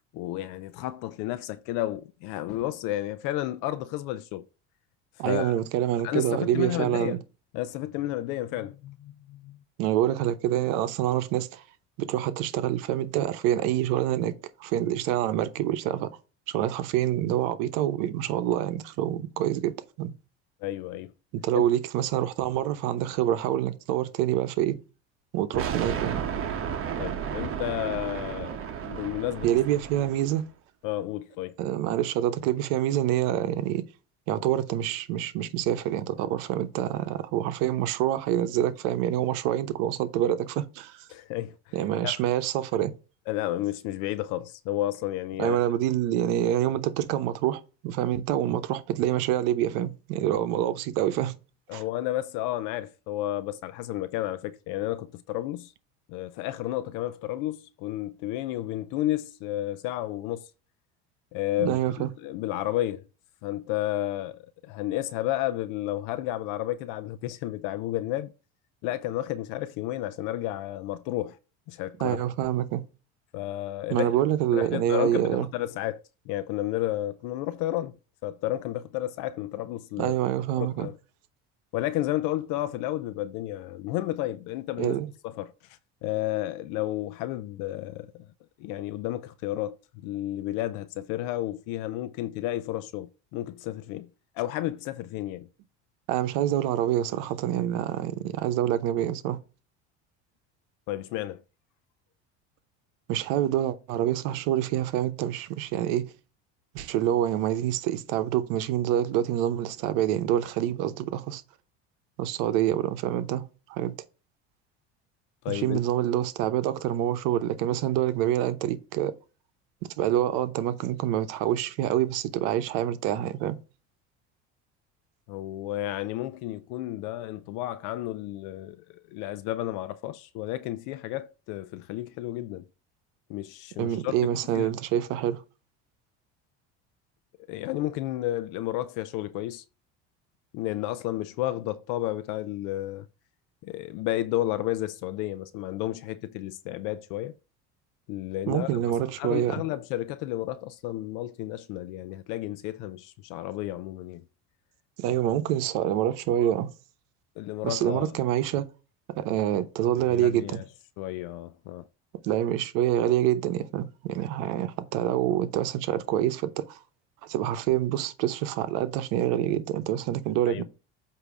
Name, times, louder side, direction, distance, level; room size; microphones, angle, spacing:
voice 1, 0.1-4.4 5.2-5.5 6.0-7.2 7.5-9.6 20.6-21.1 21.5-21.7 27.0-29.5 30.8-31.5 41.1-41.7 42.0-42.2 43.3-45.6 51.7-55.7 56.1-60.5 61.3-63.0 63.4-68.3 68.8-71.4 71.7-72.3 73.3-74.1 74.5-76.0 76.3-78.0 78.2-80.1 80.6-81.0 81.7-85.0 85.2-88.3 88.6-94.1 94.4-95.5 100.9-101.4 115.4-115.8 125.3-128.8 129.1-132.6 133.3-134.1 134.5-134.7 137.5-139.6 140.5-143.0 143.6-147.3 148.1-148.7 149.2-154.2 157.4-158.1 160.1-160.6 161.0-161.8 170.5-170.6, left 14 dB, 65° left, 0.5 m, -32 dB
voice 2, 5.2-7.2 9.8-11.6 12.0-14.3 14.6-16.1 16.5-19.7 20.0-20.1 21.4-24.8 25.3-26.2 29.4-30.5 31.6-33.8 34.3-41.1 41.7-42.9 45.4-51.4 51.7-51.8 61.6-62.1 72.0-72.8 73.9-75.5 80.0-80.9 84.8-85.1 96.1-99.4 103.1-106.1 106.7-111.4 112.2-113.9 115.5-119.1 120.0-123.6 133.8-135.4 148.5-149.6 155.0-156.7 157.6-158.6 159.2-160.6 162.2-166.8 167.2-170.6, right 12 dB, 70° right, 0.9 m, -26 dB
sound 1, 25.5-30.4, right 8 dB, 40° right, 1.0 m, -33 dB
8.1 x 2.8 x 4.9 m
supercardioid pair, 95°, 34 cm